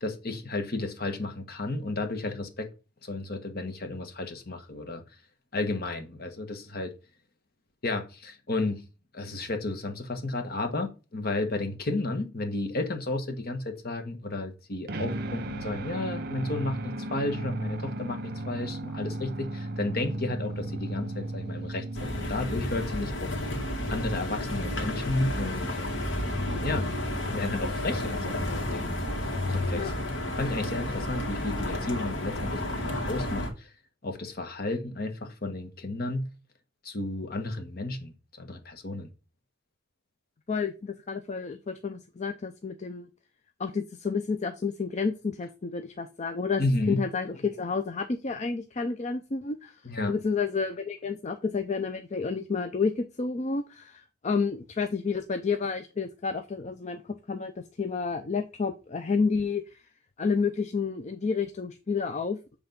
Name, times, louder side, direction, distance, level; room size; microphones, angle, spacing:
voice 1, 0.0-2.7 3.0-5.0 5.5-6.9 7.8-8.8 9.1-23.3 23.9-26.0 26.6-26.9 27.2-28.9 29.5-29.9 30.4-33.7 34.0-36.2 36.8-38.1 38.4-39.1 46.6-47.0 49.8-50.1, left 2 dB, 55° left, 1.3 m, -32 dB
sound 1, 14.9-23.1, right 1 dB, 55° right, 0.8 m, -35 dB
sound 2, 21.9-33.5, left 1 dB, 80° left, 2.2 m, -31 dB
voice 2, 40.5-43.1 43.6-49.8 50.1-57.0 57.3-59.8 60.2-62.4, left 5 dB, 40° left, 0.5 m, -30 dB
7.9 x 3.5 x 5.2 m
head